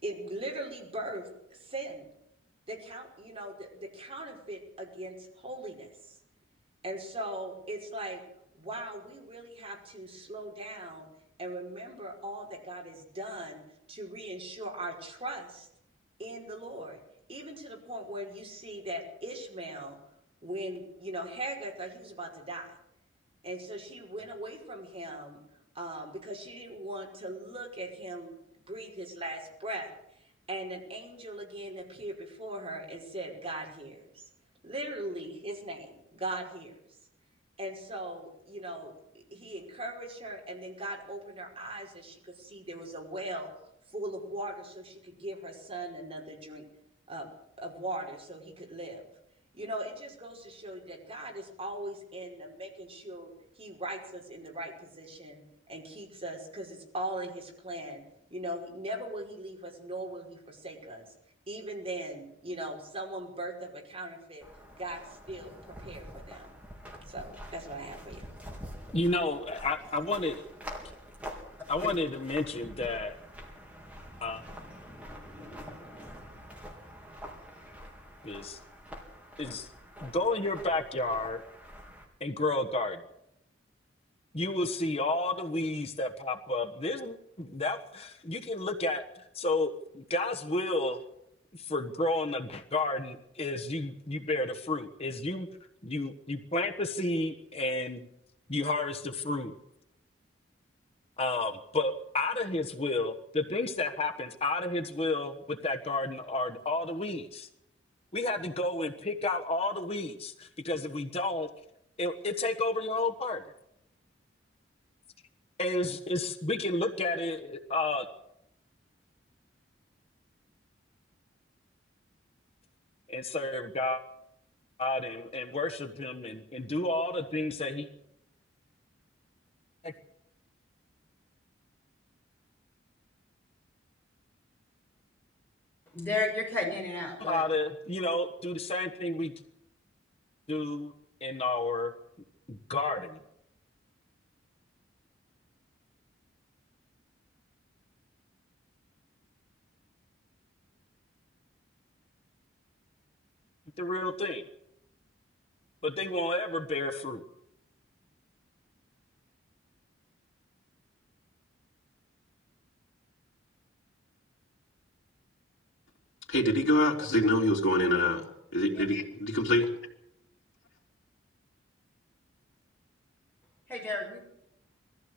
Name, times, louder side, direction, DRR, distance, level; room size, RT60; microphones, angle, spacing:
voice 1, 0.0-2.1 2.7-6.2 6.8-8.2 8.6-11.1 11.4-13.6 13.9-15.7 16.2-17.0 17.3-20.0 20.4-22.7 23.4-25.4 25.7-29.9 30.2-34.2 34.6-36.8 37.6-43.5 43.9-46.7 47.1-47.3 47.6-49.0 49.5-55.4 55.7-58.0 58.3-61.1 61.5-64.5 64.7-66.5 67.1-68.3, right 1 dB, 30° right, 0 dB, 5.4 m, -40 dB
sound 1, 64.4-82.1, equal, 5° right, 4.0 m, -46 dB
voice 2, 68.9-70.3 71.7-73.2 74.2-74.4 78.2-78.6 79.4-79.7 80.0-81.4 82.2-83.0 84.3-91.0 91.5-95.5 95.8-98.1 98.5-99.5 101.2-107.5 108.1-111.5 112.0-113.5 115.6-118.1 123.1-124.0 124.8-127.9 129.8-129.9 137.2-139.3 140.5-140.9 141.2-141.9 142.5-143.2 153.8-154.4 155.8-157.2, left 2 dB, 35° left, 5 dB, 1.3 m, -31 dB
voice 3, 135.9-137.4 168.7-168.8 173.7-174.2, left 3 dB, 10° left, -1 dB, 6.0 m, -32 dB
voice 4, 166.3-168.2 168.5-169.6, left 1 dB, 80° left, -3 dB, 3.1 m, -25 dB
21.5 x 15.0 x 8.1 m, 0.80 s
head